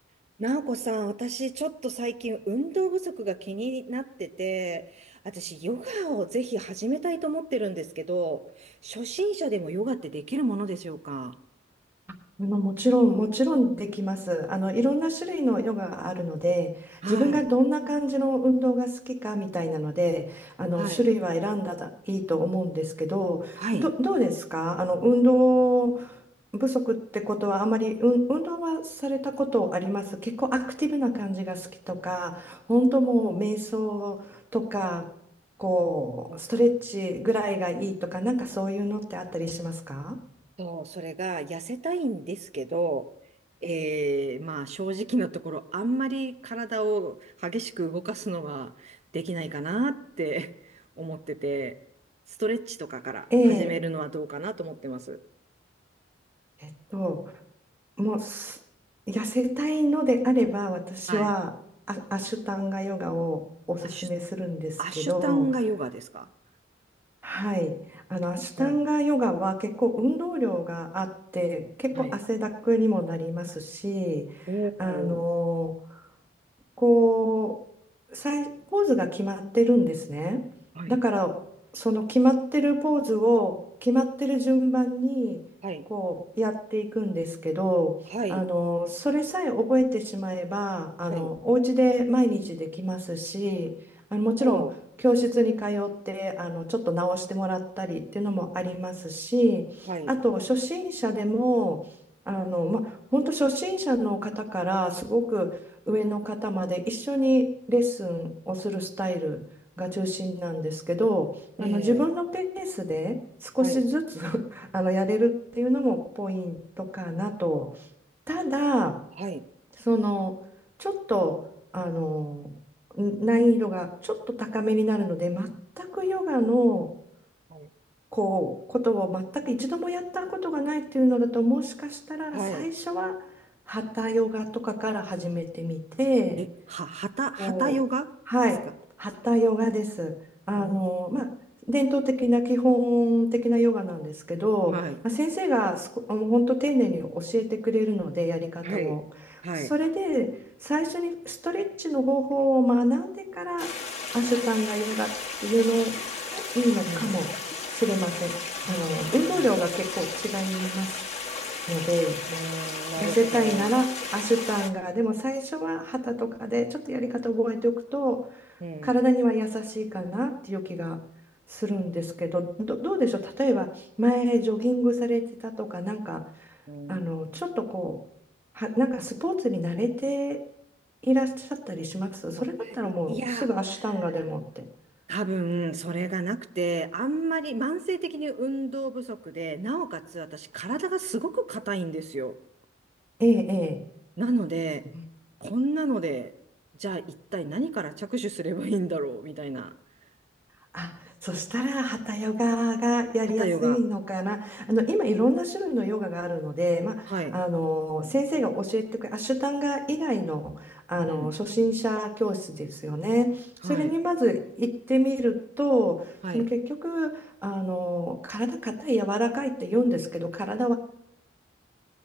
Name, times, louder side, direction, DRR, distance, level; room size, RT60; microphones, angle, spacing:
voice 1, 0.4-11.3 17.0-17.4 20.8-21.0 23.6-23.9 36.3-36.4 40.6-43.0 43.6-50.5 51.0-51.7 52.4-55.2 61.1-61.3 63.9-64.1 64.8-66.3 68.6-68.8 71.9-72.2 74.5-75.2 80.8-81.0 85.6-85.8 88.1-88.4 91.1-91.3 94.4-94.7 99.9-100.1 111.6-112.0 113.6-113.8 119.2-119.4 127.5-127.7 132.3-132.7 136.4-138.1 140.6-140.8 144.7-145.0 148.6-149.0 149.4-149.7 156.9-157.1 158.6-159.5 162.3-163.7 168.6-169.0 176.7-177.1 182.3-182.8 183.1-183.5 185.1-192.3 194.2-194.8 195.4-196.3 196.8-197.0 197.3-199.7 203.4-203.8 207.1-207.4 211.0-211.3 213.6-213.9 216.2-216.5, right 3 dB, 35° right, 13 dB, 0.6 m, -30 dB
voice 2, 12.4-26.2 26.5-35.1 35.6-40.2 53.3-53.7 56.6-57.3 58.0-58.6 59.1-61.5 61.9-65.5 67.2-74.5 74.8-76.0 76.8-77.6 78.1-80.4 80.9-81.4 81.7-85.4 85.9-88.0 88.3-93.8 94.1-94.7 95.0-101.8 102.3-105.6 105.9-109.5 109.8-117.8 118.3-119.0 119.8-120.4 120.8-121.5 121.7-122.5 122.9-126.9 128.1-133.2 133.7-136.4 137.4-137.7 138.3-138.7 139.0-140.2 140.5-141.3 141.7-149.0 149.5-153.7 154.1-156.0 156.3-157.3 157.7-158.4 158.7-161.0 161.7-162.3 163.0-168.4 168.8-171.0 171.5-176.3 176.9-178.0 178.5-180.4 181.0-184.7 193.2-193.8 194.9-195.0 200.7-220.7, equal, 10° right, 3 dB, 1.2 m, -26 dB
sound 1, 153.6-164.7, left 4 dB, 35° left, 1.2 m, -34 dB
19.0 x 8.5 x 6.4 m, 0.77 s
head